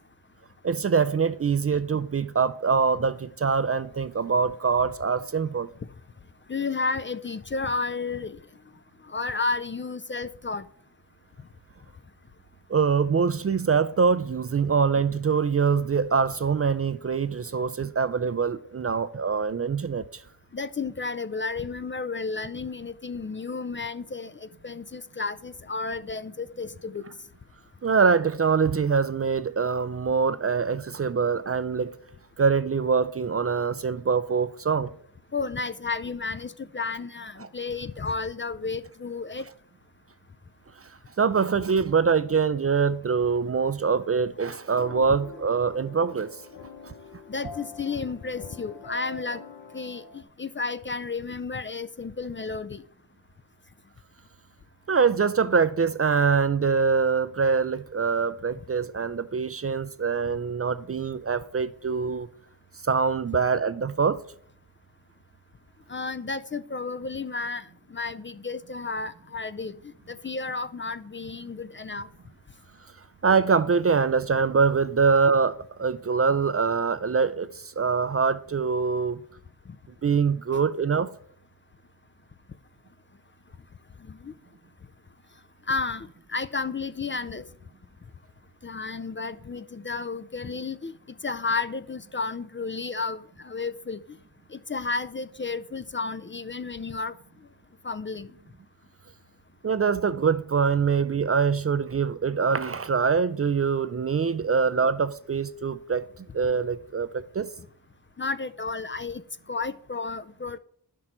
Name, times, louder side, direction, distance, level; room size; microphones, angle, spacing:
voice 1, 0.6-5.7 12.7-20.2 27.8-31.9 32.4-34.9 41.2-46.3 46.8-46.9 54.9-62.3 62.8-64.2 73.2-79.2 80.0-81.1 99.6-106.0 106.3-107.5, right 5 dB, 35° right, 0.4 m, -24 dB
voice 2, 6.5-8.4 9.1-10.7 20.5-27.1 35.3-39.5 45.1-45.2 47.3-49.4 49.7-52.8 65.9-69.7 70.1-72.1 84.1-84.3 85.7-87.4 88.6-90.9 91.2-94.0 94.5-97.1 97.8-98.3 108.2-109.2 109.5-110.6, left 4 dB, 30° left, 0.4 m, -32 dB
sound 1, 44.7-50.2, left 3 dB, 90° left, 1.1 m, -44 dB
10.5 x 6.0 x 4.4 m
wide cardioid pair, 85°, 40 cm